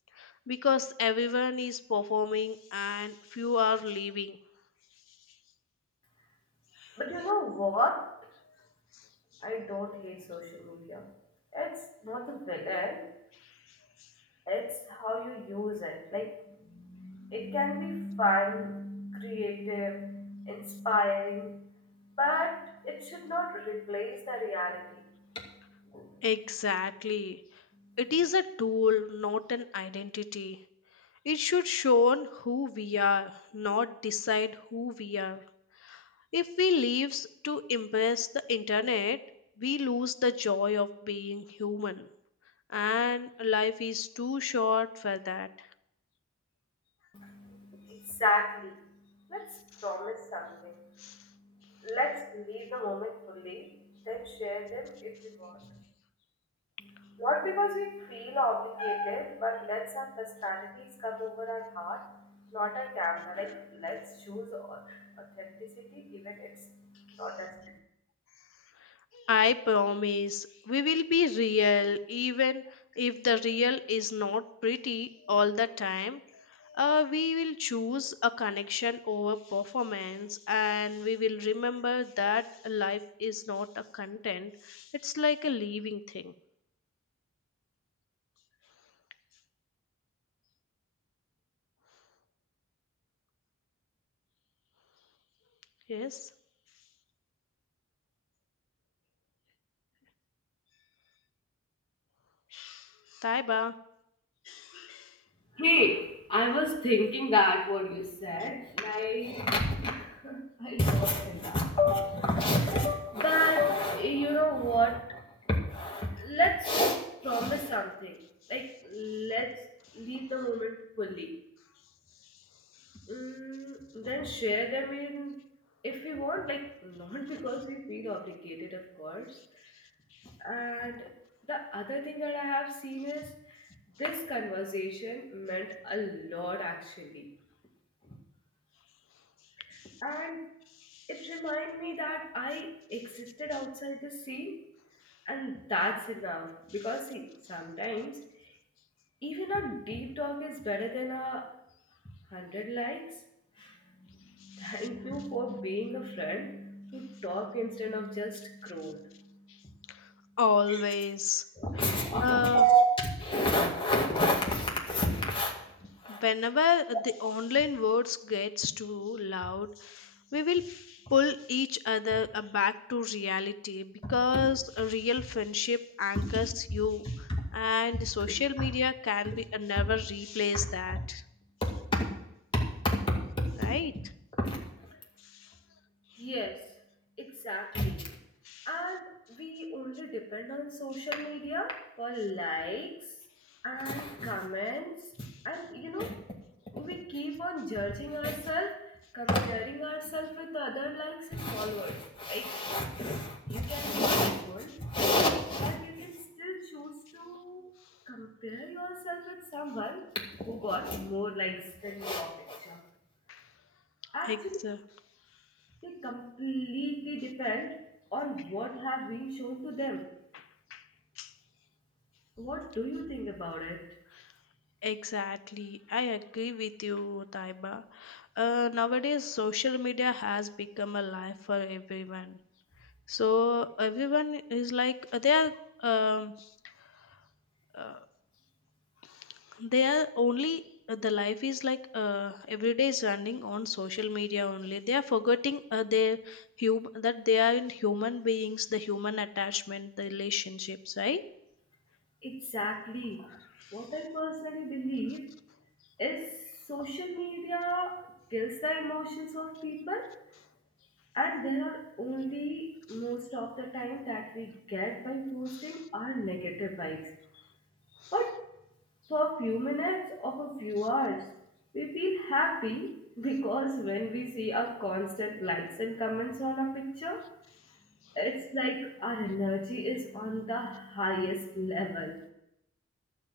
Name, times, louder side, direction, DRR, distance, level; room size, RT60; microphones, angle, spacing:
voice 1, 0.2-4.4 26.2-27.4 28.0-30.6 31.3-35.4 35.8-36.0 36.3-39.2 39.6-42.1 42.7-45.5 51.0-51.1 67.3-67.4 69.1-72.6 73.0-86.3 95.9-96.2 102.5-102.9 103.1-103.7 104.5-105.1 154.6-154.8 159.9-160.0 160.4-161.4 162.2-162.6 166.1-181.2 183.6-183.9 188.5-188.7 213.3-213.4 214.2-214.8 220.3-220.4 220.7-220.8 221.2-221.3 224.8-232.4 233.1-235.5 235.8-236.3 237.7-238.0 239.6-240.6 240.9-251.2 265.6-265.7 268.0-268.1, left 6 dB, 70° left, 13 dB, 0.5 m, -30 dB
voice 2, 7.0-8.1 9.4-11.1 11.5-13.1 14.5-16.3 16.6-21.7 22.2-25.0 25.9-26.2 47.1-48.8 49.3-49.5 49.8-50.9 51.8-53.7 54.0-55.8 56.8-67.8 105.6-115.2 115.5-118.2 118.5-119.5 119.9-121.3 123.1-125.4 125.8-129.4 130.4-131.1 131.5-133.3 134.0-137.3 139.7-140.4 141.1-144.6 145.3-148.1 149.2-151.5 152.3-153.0 153.6-153.7 154.1-159.1 160.7-160.8 161.6-162.9 163.2-165.6 166.0-166.2 174.0-174.1 176.3-176.4 178.6-178.7 179.2-179.4 180.5-181.0 181.6-182.1 182.5-183.5 184.4-184.6 186.2-186.6 187.2-188.2 188.7-193.0 193.6-195.0 195.4-196.2 196.7-198.7 199.1-207.7 208.1-212.8 214.1-214.6 215.8-217.8 218.1-220.1 222.4-223.8 252.2-253.3 253.7-255.3 256.0-256.4 256.7-260.1 261.1-267.1 268.1-268.3 269.1-271.3 271.7-277.2 278.2-282.2, left 1 dB, 25° left, 0 dB, 2.1 m, -33 dB
11.5 x 7.1 x 7.5 m, 0.78 s
head